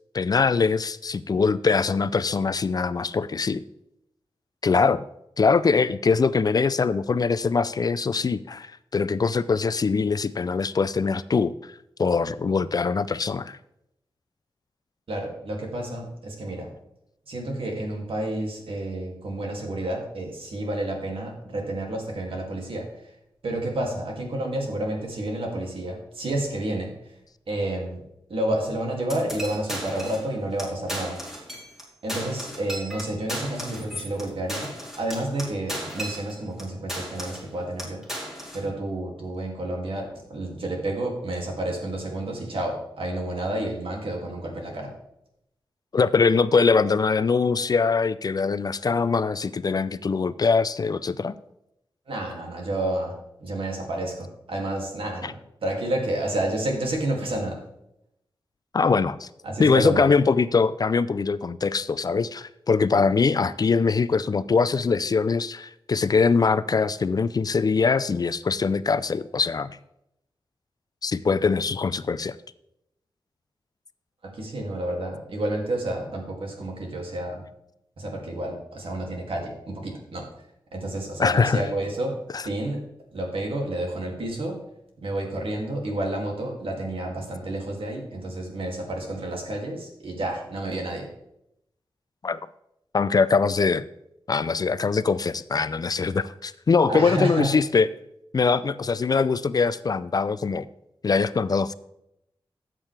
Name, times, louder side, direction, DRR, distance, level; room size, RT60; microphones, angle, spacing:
voice 1, 0.1-3.6 4.6-5.0 5.4-13.6 45.9-51.3 55.2-55.3 58.7-59.3 59.6-69.8 71.0-72.4 81.2-81.6 82.3-82.4 92.2-92.4 92.9-93.9 94.3-97.9 98.3-100.7 101.0-101.7, left 4 dB, 45° left, 16 dB, 0.3 m, -22 dB
voice 2, 15.1-16.7 17.3-23.1 23.4-26.9 27.5-28.0 28.3-31.2 32.0-34.7 35.0-38.0 38.5-44.9 52.1-53.1 53.4-55.4 55.6-57.6 59.4-60.1 74.2-77.4 78.0-80.2 80.7-82.2 82.4-82.8 83.1-84.6 85.0-91.1 96.9-97.5, right 1 dB, 70° right, 0 dB, 2.4 m, -30 dB
sound 1, 29.1-30.3 30.6-30.7 30.9-31.8 32.1-36.6 36.9-37.5 37.8-38.6, equal, 5° right, 2.6 m, -35 dB
13.5 x 7.5 x 3.3 m, 0.81 s
wide cardioid pair, 120°, 9 cm